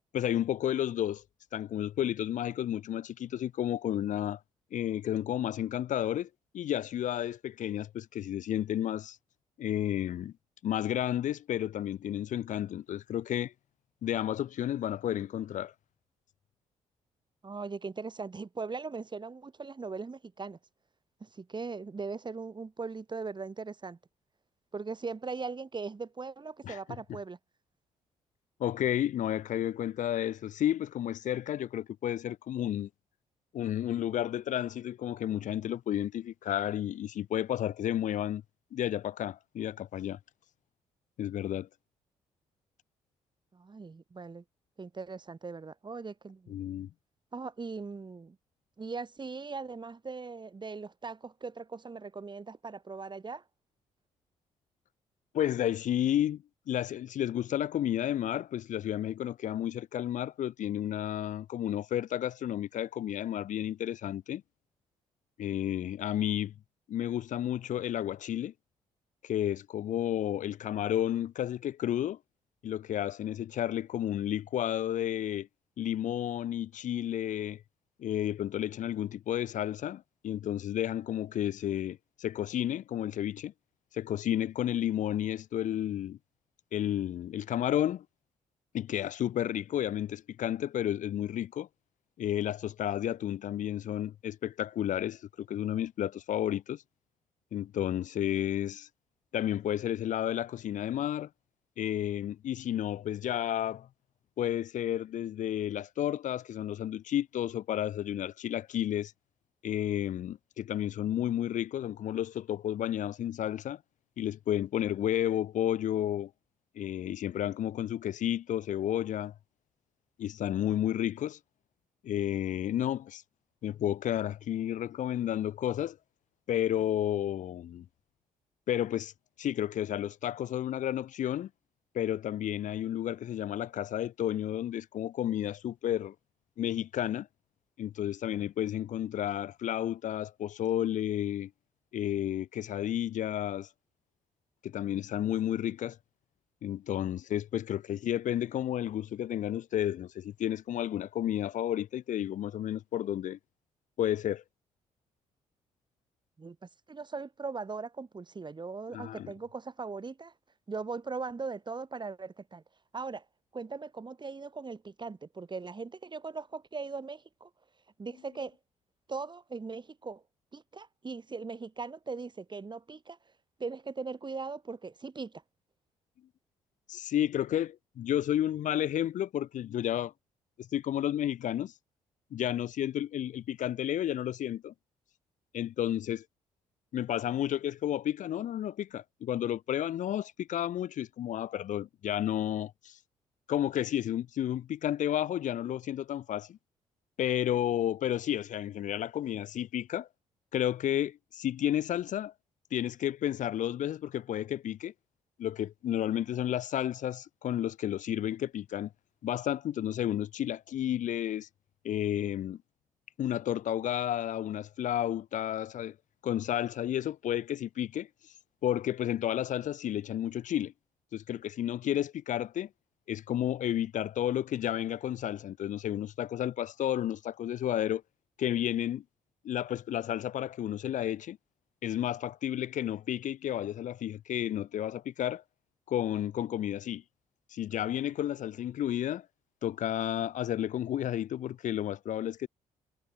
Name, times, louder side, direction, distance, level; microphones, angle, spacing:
voice 1, 0.1-1.2 1.5-4.4 4.7-6.3 6.5-9.2 9.6-10.3 10.6-13.5 14.0-15.7 26.6-26.8 28.6-32.9 33.5-38.4 38.7-40.2 41.2-41.7 46.5-46.9 55.3-64.4 65.4-66.5 66.9-68.5 69.2-72.2 72.6-75.5 75.8-77.6 78.0-83.5 83.9-86.2 86.7-88.0 88.7-91.7 92.2-96.8 97.5-98.9 99.3-101.3 101.8-103.9 104.4-109.1 109.6-113.8 114.2-116.3 116.8-119.3 120.2-121.4 122.0-123.2 123.6-126.0 126.5-127.9 128.7-129.1 129.4-131.5 131.9-136.1 136.6-137.3 137.8-141.5 141.9-143.7 144.6-146.0 146.6-153.4 154.0-154.4 158.9-159.3 176.9-180.1 180.6-181.7 182.3-184.7 185.5-186.2 186.9-193.0 193.5-196.6 197.2-200.1 200.5-202.3 202.7-204.9 205.4-208.9 209.2-211.5 211.8-212.6 213.2-216.0 216.2-218.1 218.6-220.7 221.1-222.7 223.1-228.0 228.4-229.0 229.4-231.4 231.8-235.4 235.9-237.0 237.5-239.3 239.6-242.5, left 11 dB, 60° left, 0.8 m, -32 dB
voice 2, 17.4-20.6 21.2-24.0 24.7-27.4 43.5-44.4 44.8-46.5 47.3-48.4 48.8-53.4 156.4-156.6 156.9-160.3 160.7-162.6 162.9-163.2 163.5-167.5 168.0-168.6 169.1-170.2 170.5-173.2 173.6-175.4, right 4 dB, 30° right, 2.4 m, -39 dB
hypercardioid pair, 50°, 14 cm